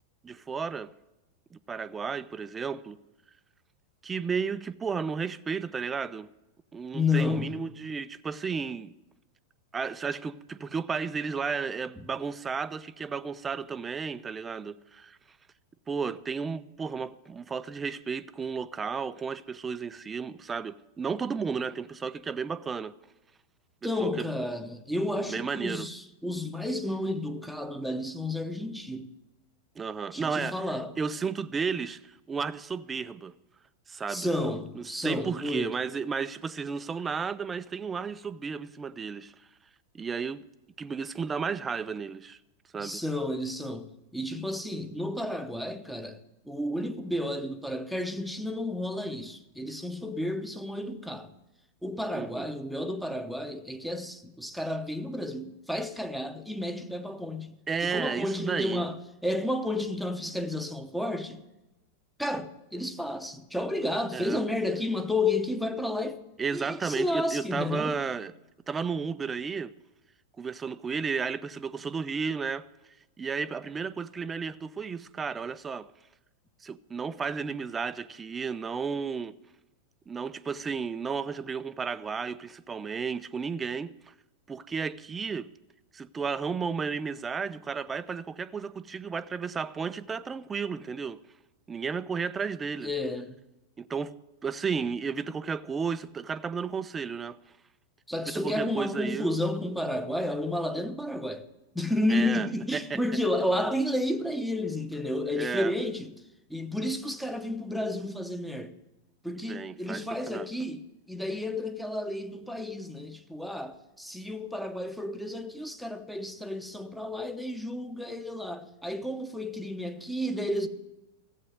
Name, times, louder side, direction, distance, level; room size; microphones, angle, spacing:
voice 1, 0.2-0.9 1.5-3.0 4.0-6.3 6.7-8.9 9.7-15.2 15.9-22.9 24.0-24.3 25.3-25.9 29.8-33.3 33.9-34.3 34.7-39.3 39.9-40.4 40.8-42.4 42.7-43.0 52.1-52.5 57.7-58.9 64.1-64.4 66.4-68.3 68.7-69.7 70.4-72.7 73.2-75.9 76.6-79.3 80.1-84.1 84.5-85.5 85.9-91.2 91.7-92.9 93.8-97.4 98.3-99.3 102.1-103.0 105.4-105.7 109.4-110.5, right 5 dB, 15° right, 0.4 m, -33 dB
voice 2, 6.9-7.7 23.8-29.1 30.1-31.0 34.1-35.7 42.8-46.2 46.5-51.4 51.8-61.4 62.2-66.2 66.5-68.0 92.8-93.4 98.1-101.5 101.7-106.1 106.5-108.7 109.2-120.7, left 1 dB, ahead, 0.9 m, -31 dB
14.5 x 8.1 x 7.7 m
figure-of-eight pair, 90°, 0 cm